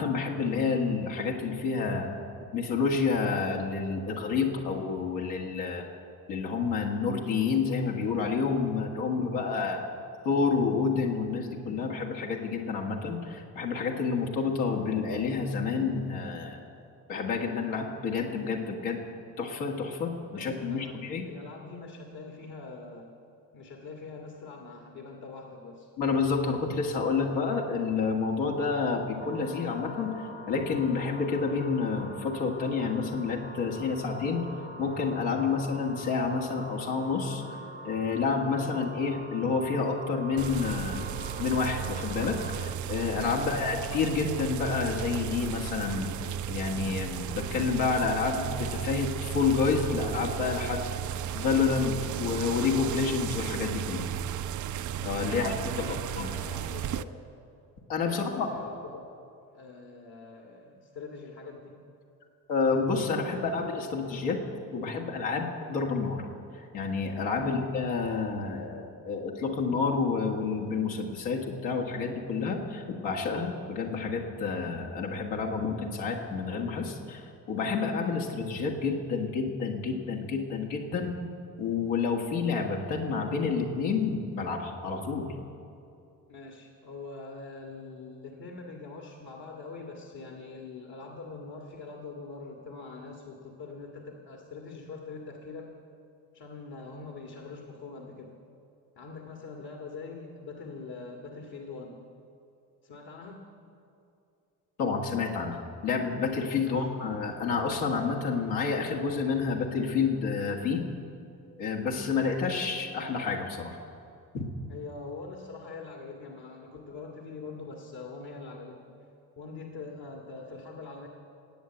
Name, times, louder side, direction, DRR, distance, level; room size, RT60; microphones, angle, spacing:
voice 1, 0.0-2.1 2.5-5.9 6.3-9.8 10.2-16.6 17.1-19.1 19.4-21.2 26.0-34.4 34.8-37.4 37.8-41.0 41.4-54.1 55.0-56.3 57.9-58.5 62.5-64.4 64.7-66.2 66.7-81.1 81.6-85.3 104.8-110.8 111.6-113.8 114.3-114.5, left 5 dB, 70° left, 0 dB, 2.0 m, -29 dB
voice 2, 20.3-21.0 21.2-23.1 23.5-25.9 55.8-57.1 58.0-59.1 59.5-61.8 86.3-95.7 96.3-98.3 99.0-102.0 102.8-103.5 106.6-106.9 114.7-118.8 119.4-121.1, left 4 dB, 50° left, 2 dB, 2.0 m, -43 dB
sound 1, 29.2-42.8, equal, 20° left, 1.1 m, -44 dB
sound 2, 40.4-57.0, right 9 dB, 40° right, 0.6 m, -35 dB
19.5 x 8.8 x 8.0 m, 2.6 s
figure-of-eight pair, 40°, 49 cm